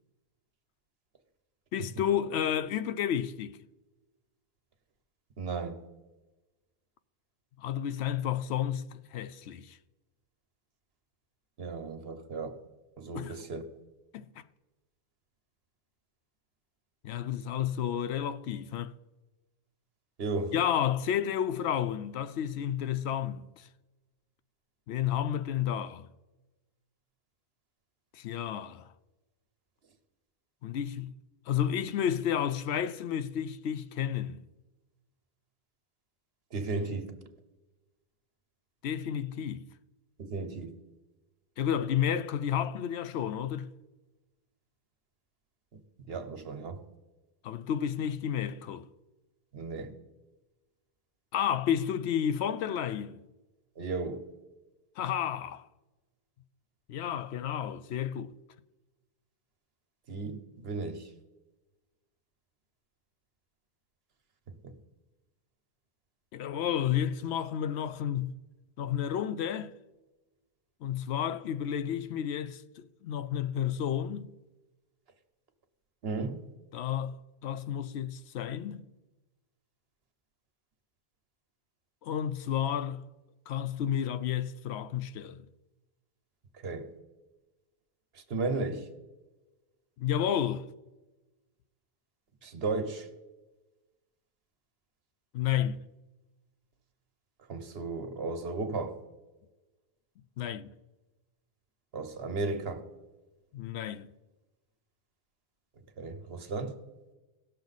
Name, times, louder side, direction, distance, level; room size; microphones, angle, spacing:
voice 1, 1.7-3.6 7.6-9.8 13.1-13.4 14.1-14.4 17.0-18.9 20.5-23.7 24.9-26.1 28.1-28.9 30.6-31.2 31.5-34.4 38.8-39.6 41.6-43.7 47.4-48.9 51.3-53.2 55.0-55.6 56.9-58.3 66.3-68.4 68.8-69.7 70.8-74.4 76.7-78.8 82.0-83.1 83.5-85.4 90.0-90.7 95.3-95.9 100.4-100.7 103.5-104.1, left 9 dB, 85° left, 0.8 m, -31 dB
voice 2, 5.4-5.8 11.6-12.6 13.0-13.6 20.2-20.5 36.5-37.1 40.2-40.7 45.7-46.8 49.5-49.9 53.8-54.2 60.1-61.1 64.5-64.7 76.0-76.4 86.6-86.9 88.3-88.8 92.4-93.1 97.5-98.9 101.9-102.8 106.0-106.8, right 3 dB, 70° right, 1.2 m, -34 dB
17.5 x 6.7 x 4.0 m
omnidirectional pair, 1.1 m